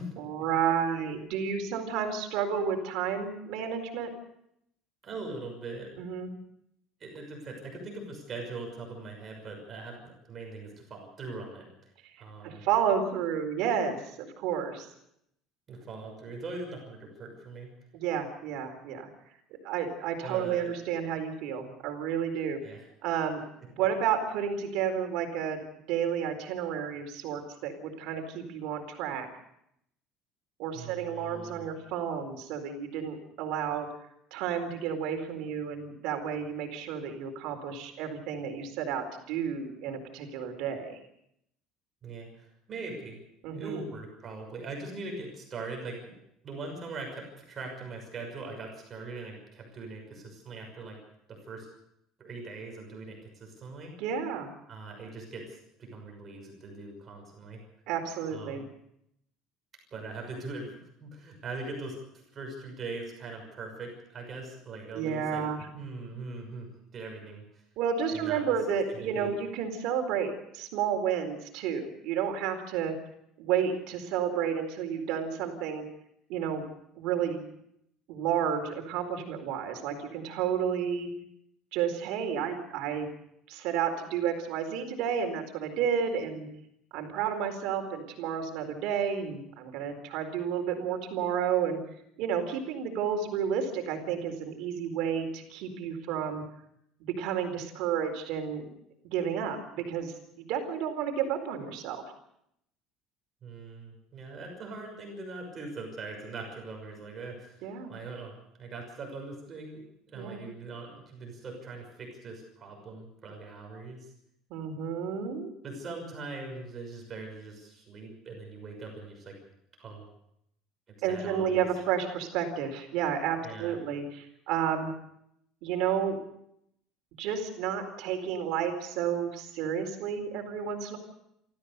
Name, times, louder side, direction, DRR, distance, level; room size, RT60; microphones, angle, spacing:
voice 1, 0.2-4.1 6.0-6.3 12.2-14.9 17.9-19.1 19.6-22.6 23.0-23.4 23.8-25.6 25.9-29.3 30.6-33.9 34.3-41.0 43.4-43.8 54.0-54.5 57.9-58.7 64.9-65.7 67.8-72.9 73.4-75.9 76.3-76.7 77.0-77.4 78.1-81.1 81.7-83.1 83.5-86.5 86.9-91.8 92.2-96.4 97.0-98.7 99.0-102.0 107.6-107.9 110.1-110.4 114.5-115.5 121.0-124.9 125.6-126.2 127.2-131.0, right 8 dB, 65° right, 5 dB, 4.2 m, -31 dB
voice 2, 5.0-5.9 7.0-11.7 12.2-12.6 15.7-17.7 20.2-20.7 22.6-22.9 23.6-23.7 30.7-31.7 42.0-43.2 43.5-46.1 46.4-51.0 51.3-51.7 52.2-54.0 54.7-57.6 58.3-58.6 59.9-65.4 65.7-67.6 68.1-68.6 68.9-69.3 103.4-114.1 115.6-119.4 119.8-120.1 121.1-121.6 123.4-123.8, right 3 dB, 25° right, 2 dB, 6.1 m, -41 dB
28.5 x 14.0 x 6.8 m, 0.78 s
cardioid pair, 170°, 0 cm